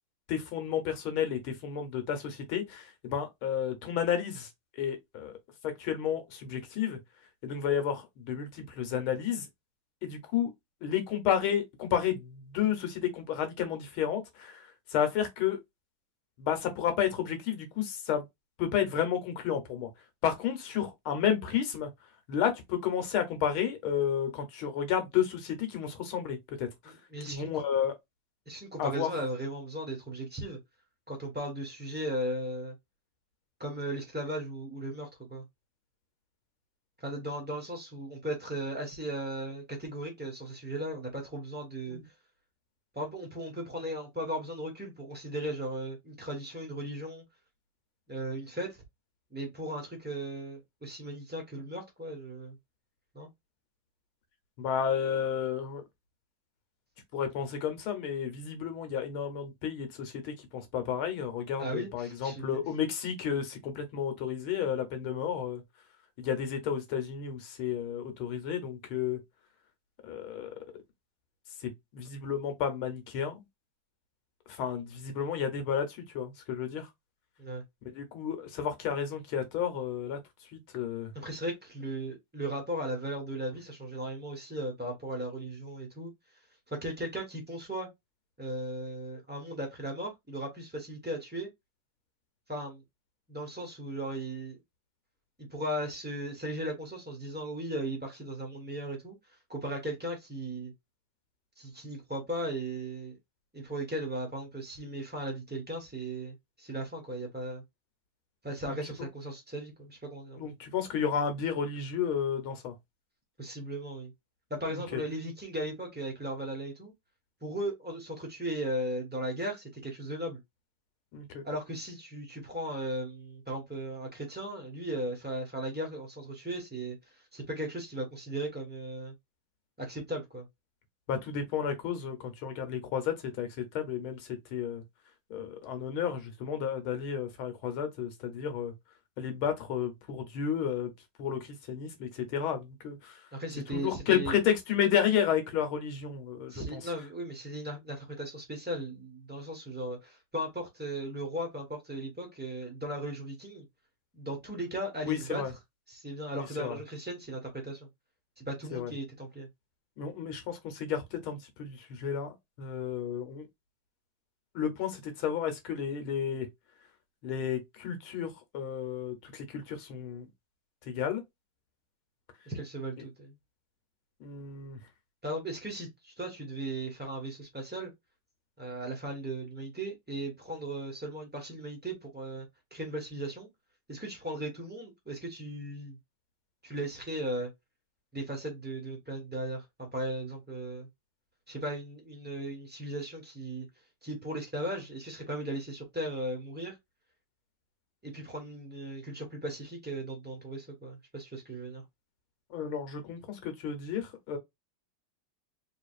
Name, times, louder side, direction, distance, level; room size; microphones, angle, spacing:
voice 1, 0.3-5.3 5.6-7.0 7.4-9.5 10.0-10.5 10.8-15.6 16.4-18.3 18.6-19.9 20.2-21.9 22.3-26.9 27.3-27.9 28.8-29.1 41.9-42.1 54.6-55.8 57.1-65.6 66.2-69.2 70.0-70.5 71.6-73.4 74.5-76.9 77.8-81.1 110.4-112.8 114.7-115.0 121.1-121.4 131.1-134.8 135.3-138.7 139.2-140.9 141.2-143.3 143.7-146.8 155.1-155.5 156.4-156.8 158.7-158.9 160.0-163.5 164.6-166.5 167.2-170.3 170.8-171.2 173.0-173.1 174.2-174.8 202.5-204.4, left 8 dB, 80° left, 1.7 m, -32 dB
voice 2, 26.9-27.5 28.5-30.6 31.1-32.7 33.6-35.4 37.0-42.0 42.9-47.2 48.1-48.8 49.3-52.6 53.1-53.3 61.6-62.6 77.4-77.6 81.1-86.1 86.7-87.9 88.4-91.5 92.5-92.8 93.3-94.6 95.4-99.2 99.5-100.7 101.6-103.2 103.5-107.6 108.4-110.5 113.4-114.1 114.5-116.9 117.4-120.4 121.4-127.0 127.3-129.1 129.8-130.4 143.3-144.4 146.5-153.6 154.1-155.4 155.9-157.9 158.4-159.5 172.5-173.3 175.2-177.9 178.6-182.5 182.7-183.5 183.9-186.0 186.6-187.5 188.1-190.9 191.5-193.7 194.0-196.8 198.0-201.8, right 1 dB, 10° right, 0.7 m, -37 dB
3.9 x 3.1 x 2.3 m
omnidirectional pair, 2.3 m